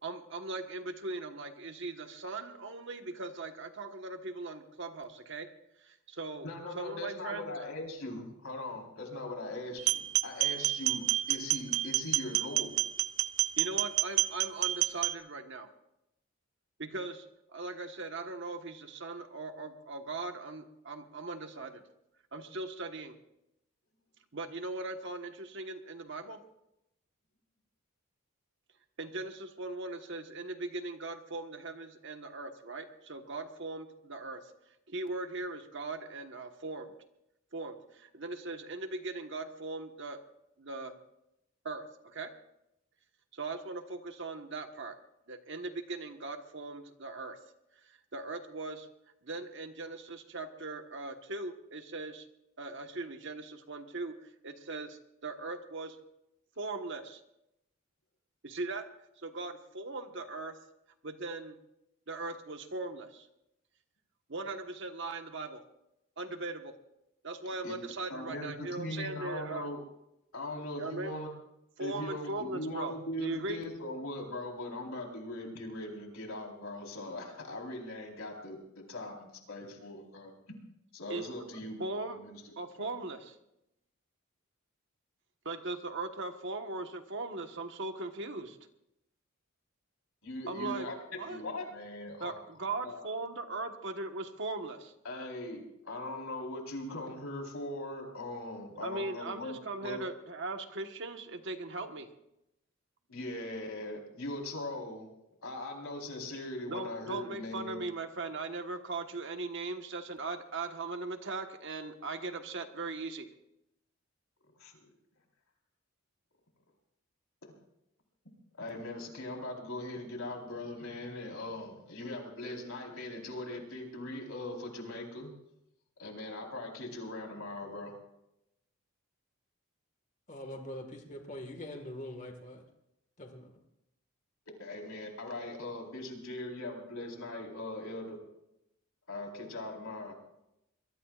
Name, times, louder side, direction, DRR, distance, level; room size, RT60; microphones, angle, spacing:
voice 1, 0.0-5.5 5.8-6.5 6.7-7.5 13.6-15.7 16.8-17.3 17.5-21.8 22.3-23.1 24.3-26.4 29.0-34.5 34.9-36.9 37.5-40.2 40.6-41.0 41.6-42.3 43.3-44.9 45.3-47.4 47.8-48.9 49.2-52.3 52.6-54.1 54.4-56.0 56.6-57.2 58.4-58.9 59.2-60.6 61.0-61.6 62.1-63.3 64.3-65.6 66.2-66.7 67.2-69.7 70.8-71.1 71.8-72.9 73.2-73.6 81.1-81.3 81.8-82.2 82.6-83.4 85.4-88.6 90.5-90.9 91.1-91.4 92.2-94.9 98.8-102.1 106.7-113.3, right 3 dB, 55° right, 5 dB, 1.4 m, -39 dB
voice 2, 6.4-12.8 67.6-67.8 68.1-69.8 70.3-71.3 71.8-80.3 80.9-82.4 90.2-91.0 91.3-92.3 92.8-93.0 95.0-99.6 99.8-100.0 103.1-105.1 105.4-107.8 114.6-114.9 118.6-125.3 126.0-127.9 134.6-138.2 139.1-140.1, left 1 dB, 75° left, 0 dB, 4.2 m, -40 dB
sound 1, 9.8-15.1, right 14 dB, 80° right, 0.5 m, -29 dB
voice 3, 130.3-132.7 133.2-133.6, left 1 dB, 35° left, 4 dB, 1.7 m, -43 dB
23.5 x 22.5 x 2.5 m, 0.84 s
head